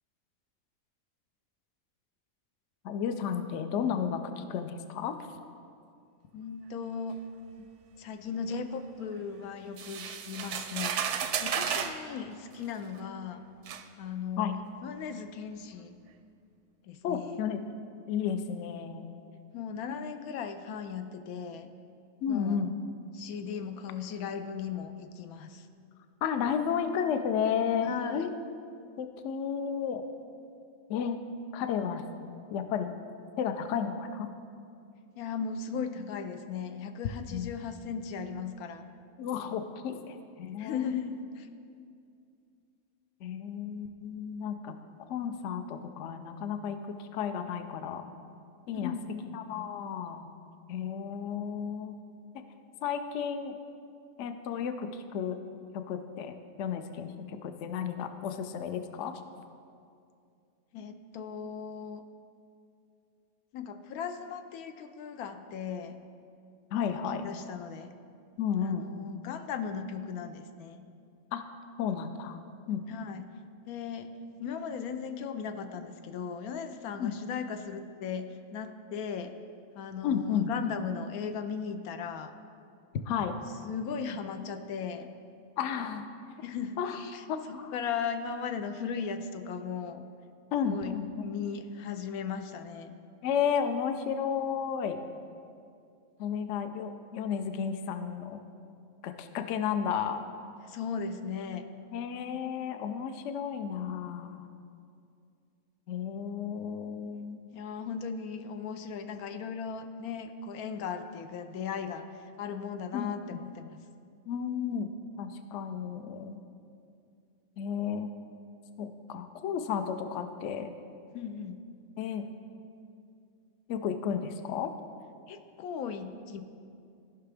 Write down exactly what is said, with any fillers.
あ、ゆうさんってどんな音楽聴くんですか？うんと、最近の J-ポップ はよく聞きますね。で、特に好きなのが、あはい。の、米津玄師ですお、ね。米津。いいですね。もうななねんぐらいファンやってて、もう うんうん。シーディー も買うし、ライブにも行きます。あ、ライブも行くんですね。えー、はい。素敵。え、彼は、やっぱり背が高いのかな？いやー、もうすごい高いですね。188うん。センチありますから。うわ、大きいですね。えー、なんか、コンサートとか、なかなか行く機会がないから、いいな、素うん敵だな。へえ。え、最近、えっと、よく聞く曲って、米津玄師の曲って何がおすすめですか？えーっと、なんかプラズマっていう曲があって、最はいはい。近出したので、あうんうん。の、ガンダムの曲なんですね。あ、そうなんだ。うん。はい。で、今まで全然興味なかったんですけど、米津さんがうん主題歌するってなって、あの、うんうん。ガンダムの映画見に行ったら、はい。すごいハマっちゃって、ああ、あ、そっから今までの古いやつとかも、うんすごいうんう見始めましたね。ん。ええー、面白い。それがよ、米津玄師さんのがきっかけなんだ。そうですね。ええー、面白いな。ええー、いやー、本当に面白い。なんかいろいろね、こう縁があるっていうか、出会いがあるもんだうんなーって思ってます。うん、うん、確かに。ええ、そっか。コンサートとかって、うんうん。えーよく行くんですか？結構行き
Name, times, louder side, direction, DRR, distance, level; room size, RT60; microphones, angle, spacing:
voice 1, 2.8-5.1 14.4-14.5 17.0-17.6 18.1-19.1 22.2-22.7 26.2-28.3 29.0-30.0 30.9-31.2 31.5-32.0 32.5-33.0 33.4-34.3 37.3-37.5 39.2-41.0 43.2-44.7 45.1-48.0 48.7-48.9 49.3-50.3 50.7-51.9 52.3-52.4 52.8-53.5 54.2-55.4 55.7-59.1 66.7-67.3 68.4-68.9 71.3-71.4 71.8-72.4 72.7-72.9 77.0-77.1 80.0-80.5 83.1-83.3 85.6-86.1 86.8-87.0 87.3-87.7 90.5-91.2 93.2-95.0 96.2-98.4 99.0-100.2 101.9-104.5 105.9-107.4 112.9-113.4 114.3-114.9 115.2-116.4 117.6-118.1 118.8-120.7 122.0-122.2 123.7-124.7, left 7 dB, 65° left, 8 dB, 0.8 m, -32 dB
voice 2, 6.3-7.2 7.6-7.7 8.0-11.0 11.4-13.4 14.0-16.0 16.8-17.4 19.5-21.7 22.3-22.6 23.1-25.7 27.8-28.3 35.2-38.9 40.6-41.5 48.7-49.0 49.6-49.7 60.7-62.0 63.5-66.0 67.1-67.9 68.6-70.8 72.9-73.2 73.6-74.1 74.4-79.3 79.7-82.3 83.6-85.1 86.4-90.1 90.6-92.9 100.6-101.6 107.5-112.0 112.4-113.8 121.1-121.5 125.3-126.4, left 6 dB, 85° left, 8 dB, 1.1 m, -37 dB
sound 1, 9.8-12.0 13.0-13.1 13.7-13.8, right 8 dB, 65° right, 0.8 m, -32 dB
15.0 x 5.7 x 3.4 m, 2.4 s
omnidirectional pair, 1.5 m